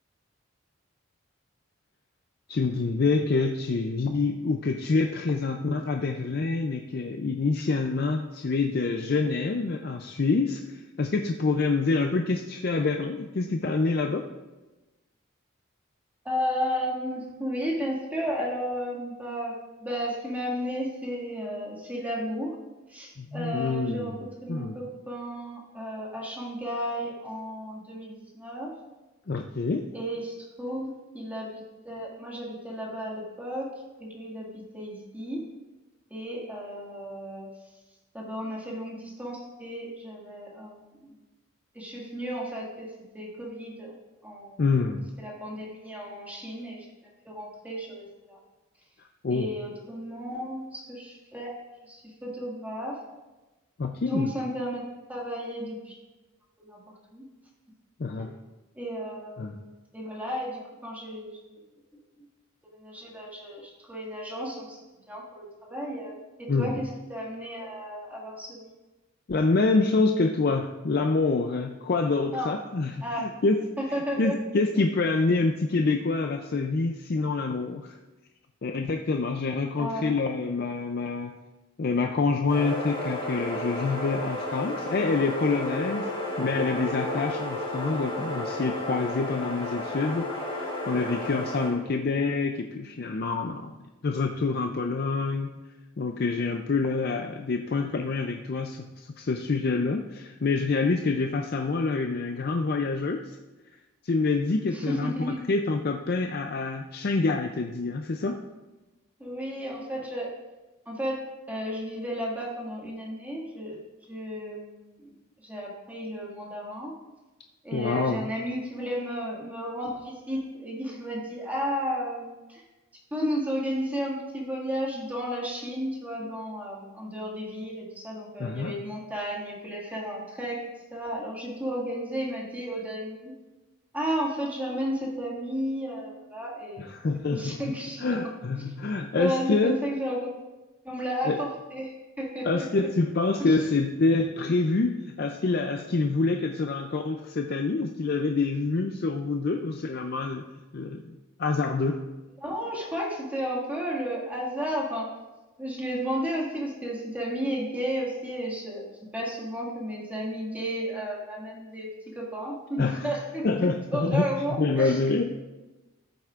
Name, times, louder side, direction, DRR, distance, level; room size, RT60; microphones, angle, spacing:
voice 1, 2.5-14.2 23.2-24.8 29.3-29.9 44.6-45.1 49.2-49.5 53.8-54.3 58.0-58.3 59.4-59.6 66.5-66.7 69.3-73.6 74.2-78.0 78.6-81.3 81.8-86.1 86.4-90.3 90.9-93.8 94.0-95.6 96.0-103.4 104.0-108.4 117.7-118.3 128.4-128.7 136.8-137.6 138.0-139.8 141.2-141.4 142.4-150.4 150.7-152.0 162.8-163.1 163.4-164.3 164.6-165.2, left 3 dB, 50° left, 4 dB, 0.5 m, -26 dB
voice 2, 16.2-19.5 19.8-22.5 22.9-28.7 29.9-33.7 34.0-35.5 36.1-37.5 38.1-41.0 41.7-42.9 43.1-43.9 44.2-44.6 45.2-46.9 47.2-48.4 49.3-51.5 51.9-53.0 54.1-54.8 55.1-55.9 56.6-56.8 57.1-57.2 58.2-58.3 58.8-61.6 62.7-64.8 65.1-68.7 72.3-72.5 73.0-73.3 73.9-74.4 79.8-80.1 91.8-92.0 104.7-105.4 109.2-110.3 110.9-111.2 111.5-113.8 114.1-115.1 115.4-116.9 117.6-122.6 123.1-130.6 130.9-133.3 133.9-136.8 137.3-138.2 138.7-138.8 139.2-140.3 140.8-142.6 143.5-143.6 152.4-155.1 155.6-158.8 159.1-161.9 162.2-163.5 163.9-165.0, equal, 10° right, -4 dB, 2.0 m, -33 dB
sound 1, 82.5-91.7, left 1 dB, 30° left, 3.5 m, -32 dB
14.5 x 7.8 x 2.5 m, 1.1 s
head